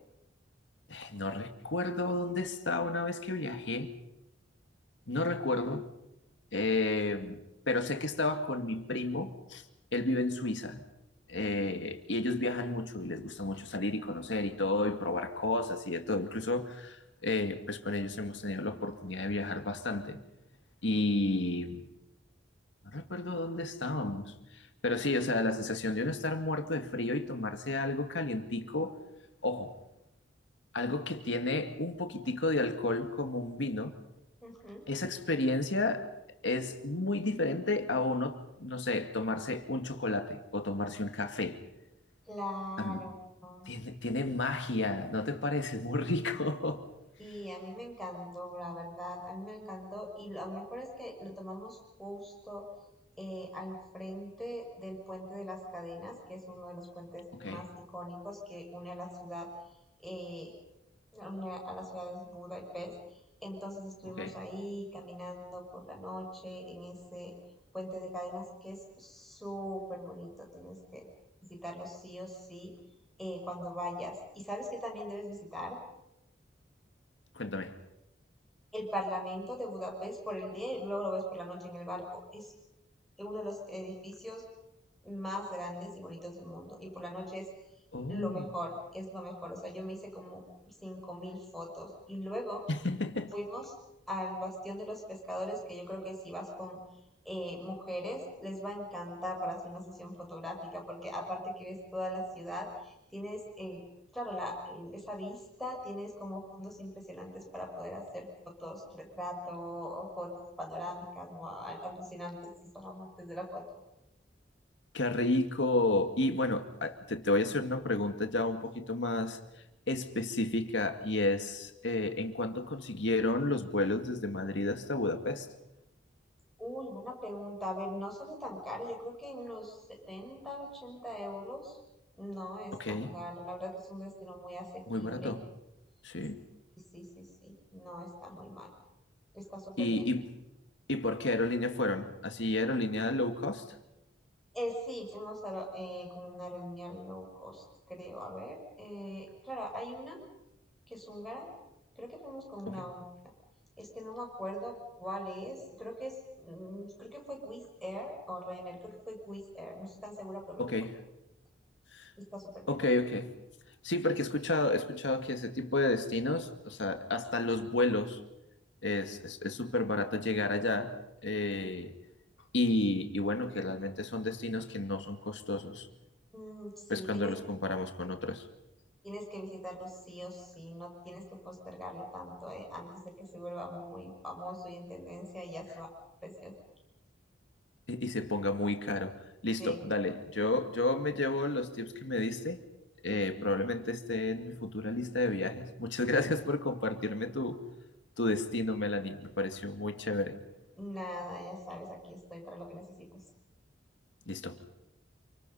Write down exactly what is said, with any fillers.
No recuerdo dónde estaba una vez que viajé, no recuerdo, eh, pero sé que estaba con mi primo, él vive en Suiza, eh, y ellos viajan mucho y les gusta mucho salir y conocer y todo y probar cosas y de todo. Incluso, eh, pues con ellos hemos tenido la oportunidad de viajar bastante. Y no recuerdo dónde estábamos, pero sí, o sea, la sensación de uno estar muerto de frío y tomarse algo calientico, ojo, algo que tiene un poquitico de alcohol como un vino, Ujú. esa experiencia es muy diferente a uno, no sé, tomarse un chocolate o tomarse un café. Am, Claro. Tiene, tiene magia, ¿no te parece muy rico? Sí, a mí me encantó, la verdad, a mí me encantó y lo mejor es que lo tomamos justo eh, al frente del Puente de las Cadenas, que es uno de los puentes Ok, más icónicos que une a la ciudad, eh, une a las ciudades Buda y Pest. Entonces ok, estuvimos ahí caminando por la noche en ese Puente de Cadenas que es súper bonito, tienes que visitarlo sí o sí eh, cuando vayas. ¿Y sabes que también debes visitar? cuéntame. El Parlamento de Budapest por el día y luego lo ves por la noche en el barco. Es uno de los edificios más grandes y bonitos del mundo. Y por la noche es lo Oh. mejor, es lo mejor. O sea, yo me hice como cinco mil fotos. Y luego fuimos al Bastión de los Pescadores, que yo creo que si vas con eh, mujeres, les va a encantar para hacer una sesión fotográfica, porque aparte que ves toda la ciudad, tienes, eh, claro, la, esa vista, tienes como fondos impresionantes para poder hacer fotos retrato o fotos panorámicas, ¿no? Alucinantes si son amantes de la foto. Qué rico. Y bueno, a- te, te voy a hacer una pregunta ya un poquito más específica y es, eh, ¿en cuánto consiguieron los vuelos desde Madrid hasta Budapest? Uy, buena pregunta. A ver, no sale tan caro. Yo creo que unos setenta ochenta euros no es Ok, tan caro. La verdad que es un destino muy muy asequible. barato. Sí. Sí, sí, sí. No está muy mal. Está súper ¿Y, bien. y, y por qué aerolínea fueron? ¿Así aerolínea low cost? Eh, sí, fuimos a, eh, con una aerolínea low cost, creo. A ver. Eh, claro, hay una que es húngara. Creo que fuimos con Ok. una húngara. Es que no me acuerdo cuál es. Creo que es, mm, creo que fue Wizz Air o Ryanair. Creo que fue Wizz Air. No estoy tan segura, pero Ok. creo que fue. Está súper Ok, bien. ok. Sí, porque he escuchado, he escuchado que ese tipo de destinos, o sea, hasta los vuelos es es- es súper barato llegar allá. Eh, y, y bueno, que realmente son destinos que no son costosos, Mm, pues sí, cuando tienes, los comparamos con otros. tienes que visitarlo sí o sí. No tienes que postergarlo tanto eh, antes de que se vuelva muy famoso y en tendencia y ya se va precioso. Y, y se ponga muy caro. Listo, Sí. dale. Yo, yo me llevo los tips que me diste. Eh, probablemente esté en mi futura lista de viajes. Muchas gracias por compartirme tu, tu destino, Melanie. Me pareció muy chévere. Nada, ya sabes, aquí estoy para lo que necesites. Listo.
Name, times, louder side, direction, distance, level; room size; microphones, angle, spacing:
voice 1, 0.9-3.9 5.1-5.8 6.5-9.6 9.9-10.8 11.3-20.2 20.8-21.9 22.8-29.0 29.4-29.7 30.7-34.0 34.9-36.1 36.4-41.6 42.8-43.0 43.7-46.8 57.4-57.6 64.2-64.3 77.4-77.8 87.9-88.5 92.7-93.3 114.9-119.4 119.9-125.5 132.8-133.1 134.9-135.4 136.0-136.4 139.8-140.2 140.9-143.6 152.7-152.9 160.6-160.9 161.9-162.1 162.7-163.3 163.8-168.2 168.8-171.0 171.2-171.9 172.5-175.9 176.9-178.4 187.9-189.2 189.4-192.6 193.0-197.6 198.2-200.4 204.3-204.6, left 2 dB, 85° left, 2.0 m, -32 dB
voice 2, 34.4-34.8 42.3-43.1 43.4-43.7 47.2-52.7 53.2-59.5 60.0-60.5 61.1-62.9 63.4-67.3 67.7-71.0 71.4-72.7 73.2-75.8 78.7-82.5 83.2-84.4 85.0-87.5 88.1-92.6 93.3-93.7 94.1-96.8 97.2-103.8 104.1-113.8 126.6-129.8 130.1-131.8 132.2-135.3 136.8-138.7 139.3-140.0 144.5-150.2 150.9-151.5 152.0-153.0 153.8-160.6 162.2-162.7 176.3-177.3 179.0-185.9 186.2-186.5 189.6-189.9 193.1-193.2 200.7-203.2, equal, ahead, 5.9 m, -41 dB
27.5 x 25.0 x 5.6 m
head